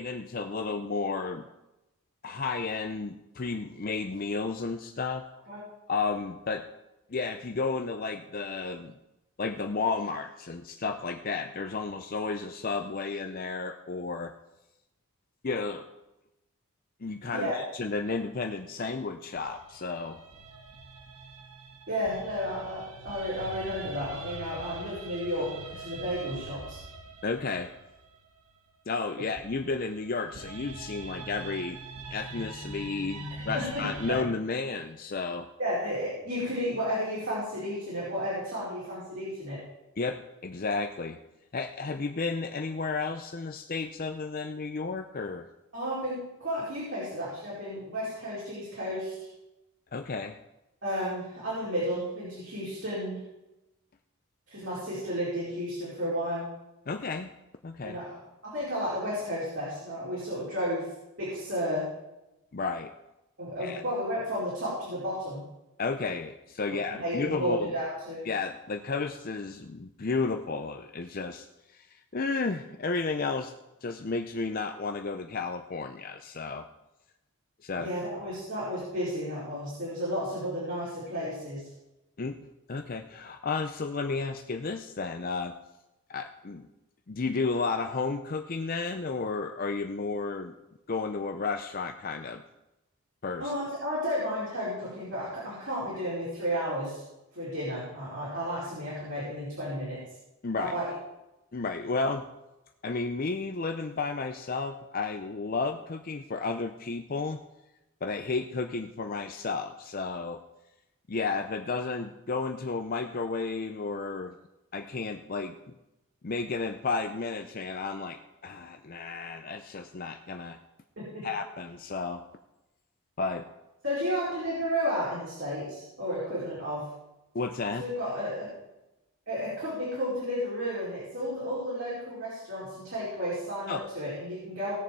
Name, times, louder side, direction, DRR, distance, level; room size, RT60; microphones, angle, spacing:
voice 1, 0.0-1.5 2.2-5.3 5.9-6.7 7.1-8.9 9.4-14.3 15.4-15.9 17.0-20.2 27.2-27.7 28.9-31.8 32.1-35.5 40.0-41.2 41.5-45.5 49.9-50.4 56.9-57.3 57.6-58.0 62.5-62.9 63.6-63.8 65.8-67.7 68.2-73.5 73.8-76.7 77.6-77.9 82.2-82.4 82.7-85.6 86.1-86.7 87.1-90.5 90.9-92.4 93.2-93.5 100.4-100.7 101.5-102.3 102.8-107.4 108.0-110.4 111.1-114.4 114.7-115.8 116.2-120.6 121.2-122.2 123.2-123.5 127.3-127.8 133.7-133.8, left 4 dB, 40° left, 6 dB, 0.5 m, -32 dB
sound 1, 19.4-28.5 29.4-34.2, right 2 dB, 85° right, 1.6 m, -43 dB
voice 2, 21.9-26.8 33.5-34.2 35.6-39.6 45.7-49.1 50.8-53.2 54.5-56.5 57.8-58.1 58.4-60.9 61.2-61.9 63.4-65.4 66.7-68.2 77.8-81.6 93.4-97.0 97.3-100.0 100.6-100.9 121.0-121.3 123.8-126.9 127.8-128.5 129.3-134.7, equal, 55° right, -9 dB, 4.7 m, -32 dB
18.5 x 7.1 x 4.6 m, 0.95 s
head